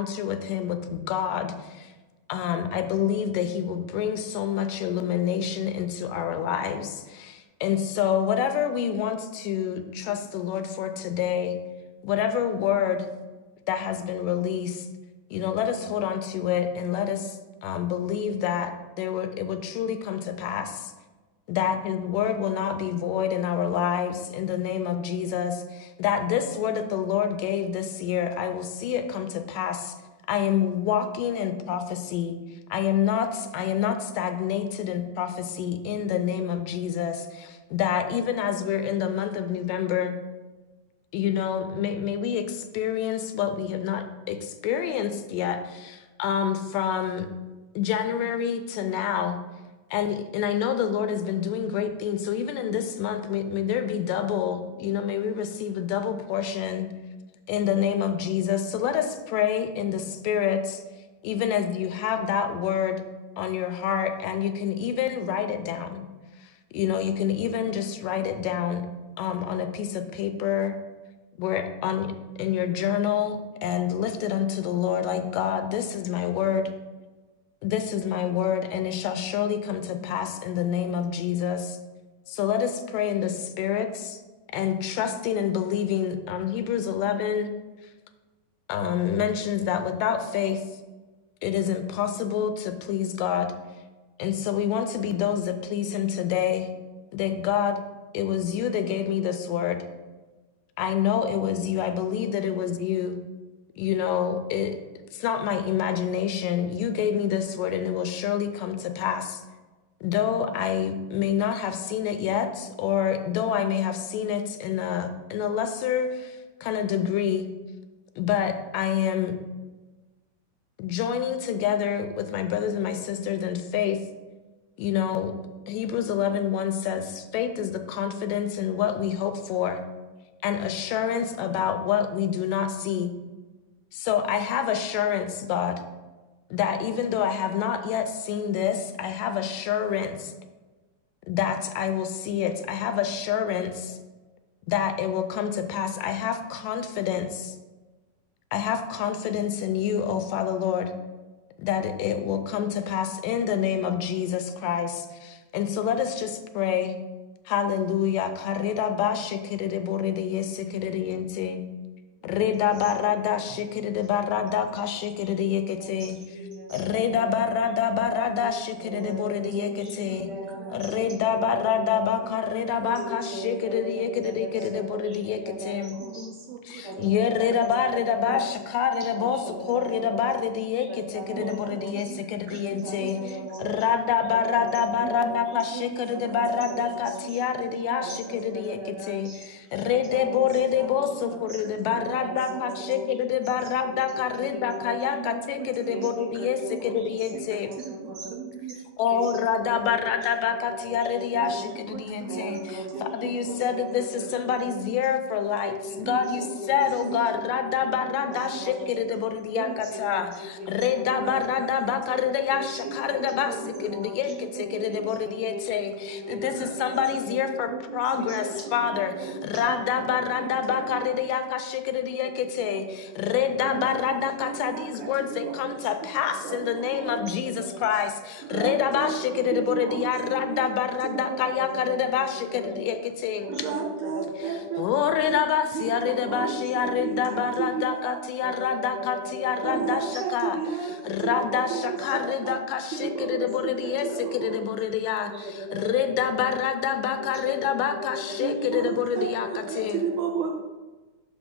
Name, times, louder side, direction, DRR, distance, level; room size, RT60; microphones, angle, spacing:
voice 1, 0.0-1.9 2.3-11.6 12.0-13.1 13.7-14.9 15.3-20.9 21.5-30.0 30.3-32.4 32.7-40.2 41.1-47.3 47.8-49.4 49.9-56.9 57.5-60.8 61.2-63.0 63.4-66.0 66.7-68.8 69.2-70.8 71.4-72.1 72.4-76.7 77.6-81.8 82.3-84.2 84.5-87.5 88.7-90.6 91.4-93.5 94.2-96.7 97.1-97.8 98.1-99.8 100.8-103.2 103.8-104.8 105.1-109.4 110.0-117.5 118.2-119.4 120.8-124.0 124.8-125.3 125.7-129.8 130.4-133.1 133.9-135.8 136.5-140.3 141.3-144.0 144.7-147.6 148.5-150.9 151.6-157.0 157.5-161.6 162.2-166.2 166.7-170.3 170.7-176.0 176.7-179.4 179.7-183.2 183.6-188.8 189.1-196.6 196.8-197.7 199.0-202.6 203.1-205.7 206.0-213.6 213.8-218.4 218.7-222.9 223.2-233.0 233.2-233.5 234.8-240.6 241.1-245.3 245.7-250.0, left 9 dB, 85° left, 8 dB, 2.2 m, -27 dB
voice 2, 162.6-162.9 165.3-167.2 168.8-172.1 172.9-176.3 176.8-178.5 179.1-180.2 180.8-182.0 182.5-183.8 184.3-185.6 186.1-187.4 188.0-190.9 191.3-191.6 191.9-193.2 193.8-195.0 195.9-198.3 199.1-201.6 202.3-204.7 205.6-207.3 207.6-208.9 209.7-211.6 212.5-217.0 217.2-217.4 218.1-220.2 220.6-221.0 222.2-222.3 222.6-224.2 224.8-225.0 225.3-227.8 228.5-229.8 230.1-230.3 231.1-232.9 233.4-234.9 235.8-237.0 237.4-237.5 238.4-240.2 240.8-242.2 243.0-244.4 245.2-246.5 247.2-248.9 249.4-250.4, equal, 55° right, -4 dB, 1.7 m, -38 dB
voice 3, 168.3-168.6 168.9-170.8 171.1-171.6 172.2-172.5 172.7-173.3 174.0-174.1 174.6-174.7 176.0-177.4 178.2-178.4 181.3-183.5 185.0-186.1 186.6-188.2 190.1-190.5 191.1-193.1 193.5-193.6 195.1-197.0 197.3-198.8 201.3-202.6 202.9-203.6 203.9-204.9 206.0-207.4 207.8-208.6 209.1-209.2 209.5-209.8 211.1-213.9 214.3-215.2 216.4-221.2 223.6-225.9 226.4-227.3 227.9-228.0 228.4-230.7 231.0-231.8 233.5-234.8 235.2-235.4 235.7-238.3 239.6-242.6 242.9-244.7 248.3-250.5, right 6 dB, 80° right, 2 dB, 1.8 m, -36 dB
6.5 x 5.0 x 3.7 m, 1.2 s
omnidirectional pair, 3.8 m